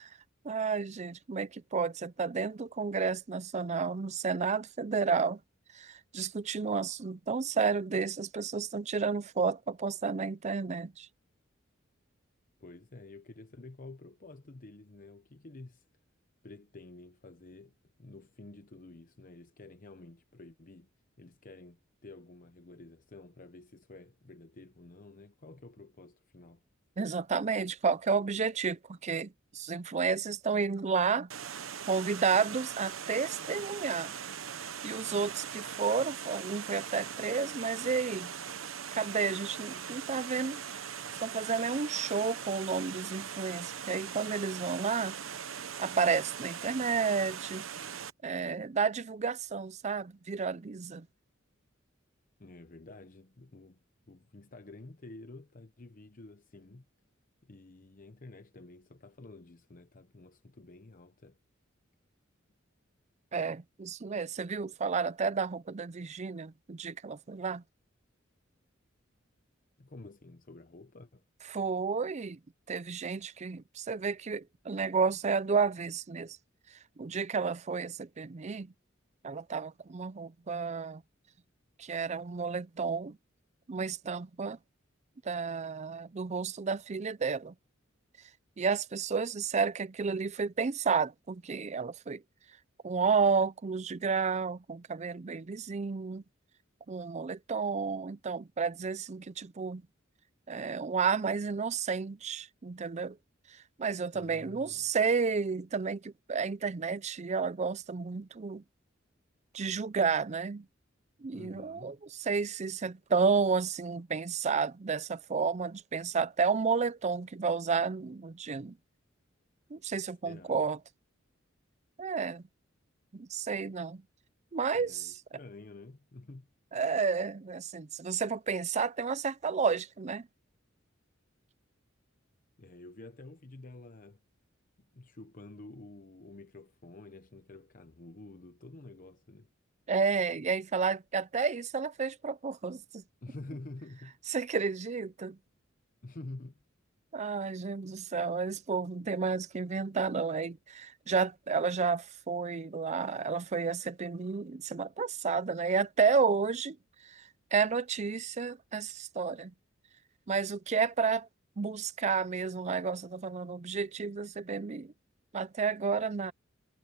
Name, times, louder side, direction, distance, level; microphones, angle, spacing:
voice 1, 0.4-5.4 5.7-11.1 27.0-31.3 31.9-34.1 34.5-38.3 38.9-45.2 45.8-47.7 48.2-51.1 63.3-67.6 71.5-72.4 72.7-76.4 77.0-78.7 79.2-81.0 81.8-83.2 83.7-84.6 85.3-87.5 88.6-92.2 92.8-96.2 96.9-99.8 100.5-103.2 103.8-108.6 109.5-110.7 111.2-118.8 119.7-120.8 122.0-122.4 123.1-124.0 124.5-125.2 126.7-130.3 139.9-143.0 144.3-145.4 147.1-156.8 157.0-157.2 157.5-159.5 160.3-161.3 161.6-164.9 165.3-166.3, right 5 dB, 35° right, 0.5 m, -31 dB
voice 2, 12.6-15.9 16.4-20.9 21.2-26.6 52.4-53.8 54.1-56.8 57.4-61.4 69.8-71.2 104.1-104.9 111.3-112.0 120.2-120.7 124.7-126.5 132.6-134.2 134.8-139.5 143.2-144.2 146.0-146.6, left 2 dB, 45° left, 0.9 m, -50 dB
Water, 31.3-48.1, right 8 dB, 80° right, 0.9 m, -41 dB
head